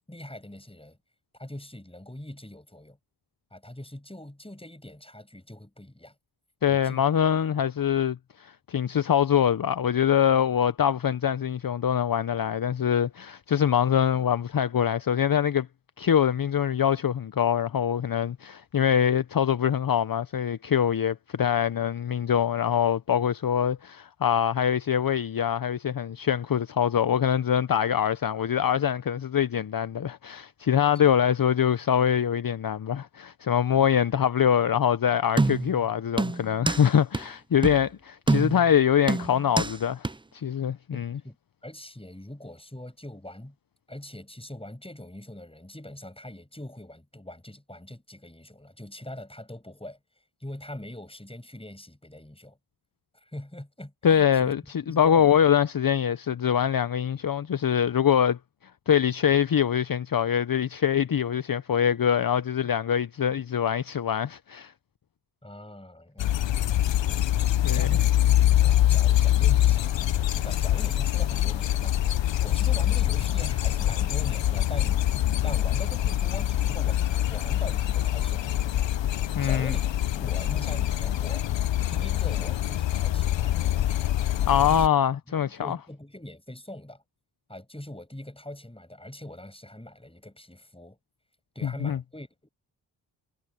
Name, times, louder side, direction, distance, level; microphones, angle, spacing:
voice 1, 0.1-1.0 1.4-3.0 3.5-6.1 6.7-7.0 33.8-33.9 40.9-41.4 41.6-43.6 43.9-50.0 50.4-52.6 53.2-54.5 54.8-55.2 65.4-66.3 67.1-67.3 67.7-78.8 79.4-81.5 81.9-84.1 84.5-84.9 85.4-87.0 87.5-91.0 91.5-92.5, left 1 dB, 10° left, 7.6 m, -42 dB
voice 2, 6.6-15.7 16.0-41.1 54.0-54.6 54.9-58.4 58.9-64.7 67.6-67.9 79.4-79.7 84.5-85.8 91.6-92.0, left 9 dB, 50° left, 0.8 m, -24 dB
sound 1, 35.4-35.8 36.2-36.9 37.1-37.2 37.6-37.8 38.3-38.7 39.1-39.8 40.0-40.1, right 2 dB, 10° right, 0.5 m, -25 dB
sound 2, 66.2-84.9, left 12 dB, 80° left, 0.7 m, -24 dB
cardioid pair, 45°, 44 cm